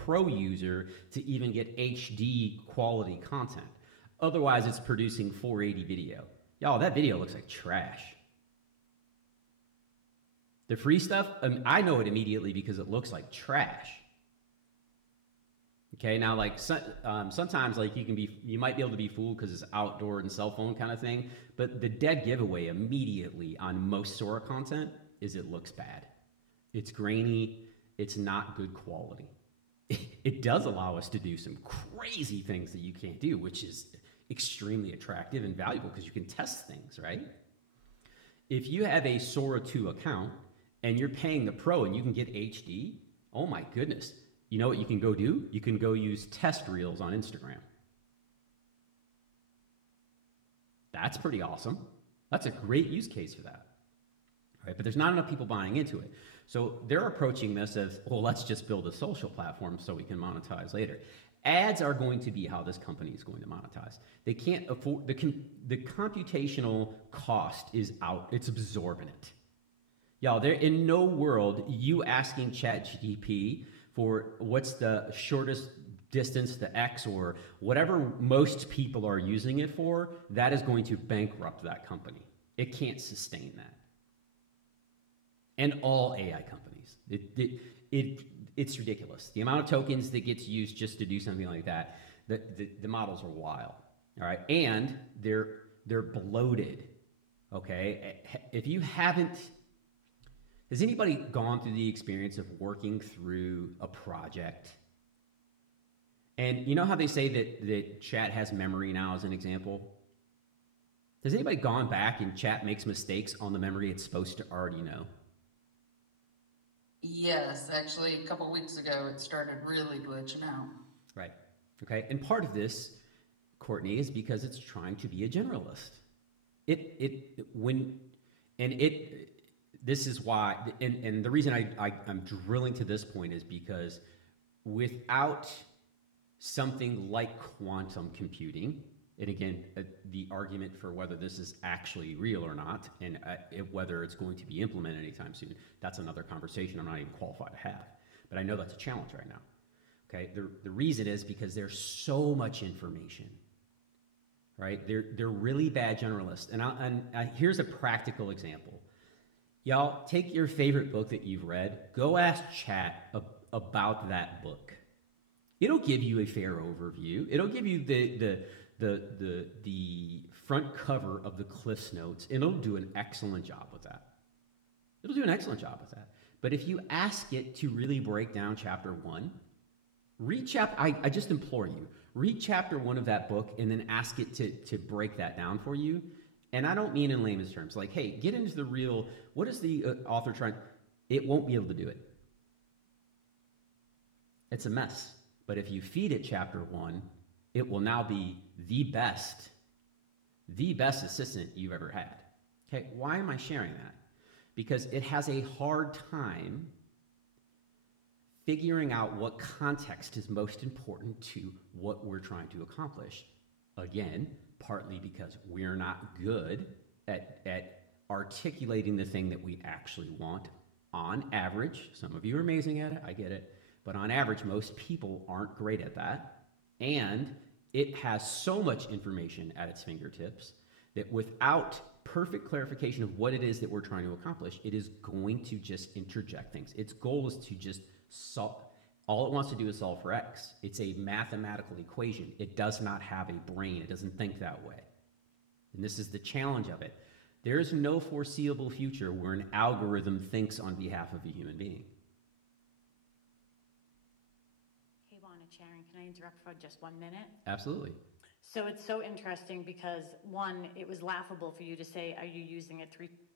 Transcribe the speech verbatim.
pro user to even get H D quality content. Otherwise, it's producing four eighty video. Y'all, that video looks like trash. The free stuff, um, I know it immediately because it looks like trash. Okay, now like um, sometimes like you can be, you might be able to be fooled because it's outdoor and cell phone kind of thing, but the dead giveaway immediately on most Sora content is it looks bad. It's grainy, it's not good quality. It does allow us to do some crazy things that you can't do, which is extremely attractive and valuable because you can test things, right? If you have a Sora two account and you're paying the pro and you can get H D, oh my goodness. You know what you can go do? You can go use test reels on Instagram. That's pretty awesome. That's a great use case for that. Right? But there's not enough people buying into it. So they're approaching this as, well, let's just build a social platform so we can monetize later. Ads are going to be how this company is going to monetize. They can't afford, the, com, the computational cost is out, it's exorbitant. Y'all, there in no world, you asking ChatGPT for what's the shortest distance to X or whatever most people are using it for, that is going to bankrupt that company. It can't sustain that. And all A I companies. It, it, it, it's ridiculous. The amount of tokens that gets used just to do something like that, the, the, the models are wild, all right? And they're, they're bloated, okay? If you haven't, has anybody gone through the experience of working through a project? And you know how they say that, that chat has memory now as an example? Has anybody gone back and chat makes mistakes on the memory it's supposed to already know? Yes, actually a couple weeks ago it started really glitching out. Right, okay. And part of this, Courtney, is because it's trying to be a generalist. It, it, when, and it, this is why, and, and the reason I, I, I'm drilling to this point is because without something like quantum computing, and again, uh, the argument for whether this is actually real or not, and uh, it, whether it's going to be implemented anytime soon, that's another conversation I'm not even qualified to have. But I know that's a challenge right now. Okay, the, the reason is because there's so much information, right? They're, they're really bad generalists. And, I, and I, here's a practical example. Y'all, take your favorite book that you've read, go ask chat ab- about that book. It'll give you a fair overview. It'll give you the, the, the, the, the front cover of the Cliff's Notes, and it'll do an excellent job with that. It'll do an excellent job with that. But if you ask it to really break down chapter one, read chapter, I, I just implore you, read chapter one of that book and then ask it to, to break that down for you. And I don't mean in layman's terms, like, hey, get into the real, what is the uh, author trying, it won't be able to do it. It's a mess. But if you feed it chapter one, it will now be the best, the best assistant you've ever had. Okay, why am I sharing that? Because it has a hard time figuring out what context is most important to what we're trying to accomplish. Again, partly because we're not good at, at articulating the thing that we actually want on average. Some of you are amazing at it, I get it. But on average, most people aren't great at that. And it has so much information at its fingertips that without perfect clarification of what it is that we're trying to accomplish, it is going to just interject things. Its goal is to just solve, all it wants to do is solve for X. It's a mathematical equation. It does not have a brain. It doesn't think that way. And this is the challenge of it. There is no foreseeable future where an algorithm thinks on behalf of a human being. Hey, Juan, it's Sharon. Can I interrupt for just one minute? Absolutely. So it's so interesting because, one, it was laughable for you to say, are you using it three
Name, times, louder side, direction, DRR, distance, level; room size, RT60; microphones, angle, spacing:
voice 1, 0.0-6.3 6.6-8.1 10.7-14.0 16.0-24.9 25.2-26.0 26.7-27.5 28.0-29.3 29.9-37.3 38.2-40.4 40.8-42.9 43.3-44.1 44.5-47.6 50.9-51.8 52.3-53.6 54.6-69.3 70.2-82.2 82.6-83.7 85.6-93.7 94.2-95.5 95.9-96.8 97.5-99.5 100.7-104.7 106.4-109.8 111.2-115.1 121.2-121.3 121.9-122.9 123.6-125.9 126.7-127.1 127.5-127.9 128.6-129.3 129.8-134.0 134.7-135.6 136.4-138.8 139.2-147.8 148.1-149.4 150.1-153.3 154.6-158.6 159.7-163.2 163.5-164.8 165.6-174.0 175.0-176.0 176.4-179.3 180.2-181.9 182.1-186.0 186.5-190.6 191.1-191.9 194.5-195.1 195.5-197.0 197.5-199.5 200.5-202.1 202.7-203.9 204.3-204.4 204.7-206.7 208.5-213.2 213.8-214.3 214.6-216.7 217.1-217.6 218.1-220.4 220.9-223.4 223.9-226.2 226.8-227.3 227.7-230.5 231.0-237.8 238.1-238.5 239.1-244.8 245.7-246.9 247.4-251.8 257.5-257.9, right 7 dB, 60° right, 8 dB, 1.7 m, -33 dB
voice 2, 117.0-120.7, equal, 10° right, 2 dB, 2.2 m, -34 dB
voice 3, 255.1-257.3 258.2-263.1, left 7 dB, 70° left, 10 dB, 2.4 m, -43 dB
24.0 x 17.5 x 7.4 m, 0.69 s
omnidirectional pair, 3.3 m